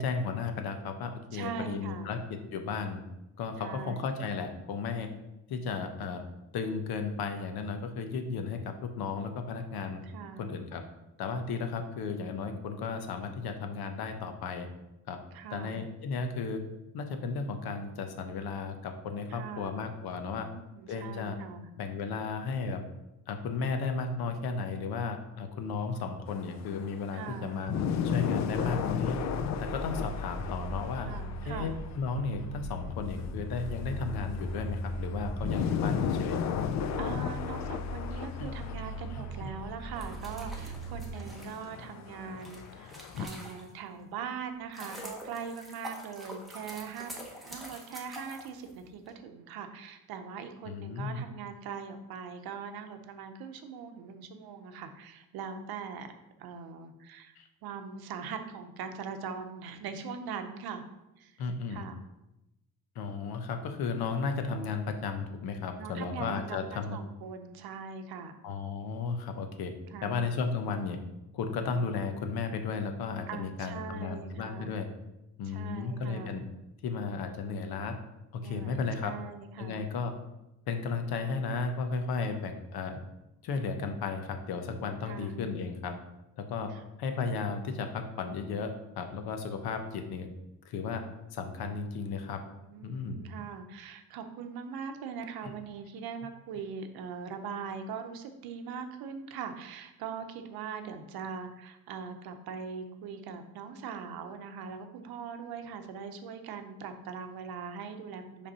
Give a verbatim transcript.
แจ้งหัวหน้าไปแล้วครับว่า โอเค ใช่คพอดีมี่ภะ ารกิจอยู่บ้าน ก็ ใเชขาก็คงเข้าใจ่ แหละ คงไม่ที่จะ เอ่อ ตึงเกินไป อย่างน้อย ๆ ก็คือยืดหยุ่นให้กับลูกน้อง แล้วก็พนักงานค่คะ นอื่นครับ แต่ว่าดีแล้วครับ คืออย่างน้อย ๆ คุณก็สามารถที่จะทำงานได้ต่อไปครับ ค่แต่ในะ ที่เนี้ย คือน่าจะเป็นเรื่องของการจัดสรรเวลากับคนในคครอ่บครัวะ มากกว่าเนาะว่า ตัวใเชอง่จะค่ะ แบ่งเวลาให้แบบ อ่า คุณแม่ได้มากน้อยแค่ไหน หรือว่า อ่า คุณน้อง สอง คนเนี่ย คือมีเวลาค่ที่จะะ มาช่วยงานได้มากกว่านี้ แต่ก็ต้องสอบถามต่อเนาะว่า ค่ะ เอค่๊ะ ะ น้องนี่ทั้ง สอง คนนี่ คือได้ ยังได้ทำงานอยู่ด้วยไหมครับ หรือว่าเขายังอยู่บ้านเฉย ๆ? อ่า น้อง สอง คนนี้ ก็คือทำงานกันหมดแล้วล่ะค่ะ ก็คนหนึ่งก็ทำงาน อ่า แถวบ้านนะคะ ก็ใกล้มาก ๆ เลย แค่ ห้าสิบ นั่งรถแค่ ห้า นาที สิบ นาทีก็ถึงค่ะ แต่ว่าอีกคอืนหนึ่งก็ม ทำงานไกลออกไป ก็นั่งรถประมาณ ครึ่ง ชั่วโมงถึง หนึ่ง ชั่วโมงอะค่ะ แล้วแต่ เอ่อ ความสาหัสของการจราจร ในช่วงนั้นค่ะ อืคม ่ะ ๆ อ๋อ ครับ ก็คือน้องน่าจะทำงานประจำถูกไหมครับ? น้อสง่วนทเราำงกา็อนาจจประจะจำกทัน สอง คน ใช่ค่ะ อ๋อ ครับ โอเค ค่แต่ว่าะ ในช่วงกลางวันเนี่ย คุณก็ต้องดูแลคุณแม่ไปด้วย แล้วก็อาจอจะา มีกาใรช่ทำงานที่คบ้่านะ ไปด้วย อืใช่ม ก็คเล่ยเป็นะ ที่มาอาจจะเหนื่อยล้า โอเค ไม่เป็นไรใชค่รับ คย่ังไงะ ก็เป็นกำลังใจให้นะ ก็ค่อย ๆ แบ่ง อ่า ช่วยเหลือกันไปครับ เดี๋ยวสักวันต้คอง่ดีขึ้ะ นเองครับ แล้วก็ให้พยายามที่จะพักผ่อนเยอะ ๆ ครับ แล้วก็สุขภาพจิตนี่ถือว่าสำคัญจริง ๆ เลยครับ อือืม ม ค่ะ ขอบคุณมาก ๆ เลยนะคะวันนี้ที่ได้มาคุย เอ่อ ระบาย ก็รู้สึกดีมากขึ้นค่ะ ก็คิดว่าเดี๋ยวจะ อ่า กลับไปคุยกับน้องสาวนะคะ แล้วก็คุณพ่อด้วยค่ะ จะได้ช่วยกันปรับตารางเวลาให้ดูแลคุณแม่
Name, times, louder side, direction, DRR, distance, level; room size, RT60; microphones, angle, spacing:
voice 1, 0.0-3.0 3.4-5.1 5.5-6.2 6.5-10.0 10.4-10.8 11.2-14.7 15.1-15.2 15.5-16.6 16.9-20.5 20.9-21.4 21.8-22.8 23.3-27.7 28.0-29.2 29.6-31.1 31.4-36.4 38.4-38.5 39.1-39.5 50.6-51.2 57.4-57.5 61.4-61.8 62.9-67.0 68.4-69.7 70.0-71.0 71.3-74.9 75.4-76.4 76.8-78.0 78.3-79.2 79.6-80.1 80.7-83.0 83.4-86.0 86.4-86.7 87.0-90.3 90.6-91.1 91.3-92.4 92.8-93.3 95.4-95.5, left 4 dB, 90° left, 6 dB, 0.8 m, -34 dB
voice 2, 1.3-2.1 3.6-4.1 10.0-10.6 15.3-15.8 19.3-19.9 20.2-21.7 27.1-27.6 31.0-31.7 37.0-56.1 56.4-57.3 57.6-60.8 61.2-61.4 61.7-62.0 65.8-68.4 69.9-70.3 73.3-74.7 75.4-76.3 78.4-79.9 82.2-82.5 85.0-85.3 86.7-86.8 92.7-108.5, right 6 dB, 80° right, 7 dB, 0.7 m, -41 dB
sound 1, 26.3-32.0 32.3-32.4 32.9-43.3, left 7 dB, 50° left, 0.4 m, -35 dB
sound 2, 28.5-41.1, left 1 dB, 70° left, 1.3 m, -39 dB
sound 3, 39.8-43.9 44.4-49.1, equal, ahead, 0.7 m, -46 dB
5.2 x 3.4 x 5.4 m, 0.93 s
cardioid pair, 175°, 36 cm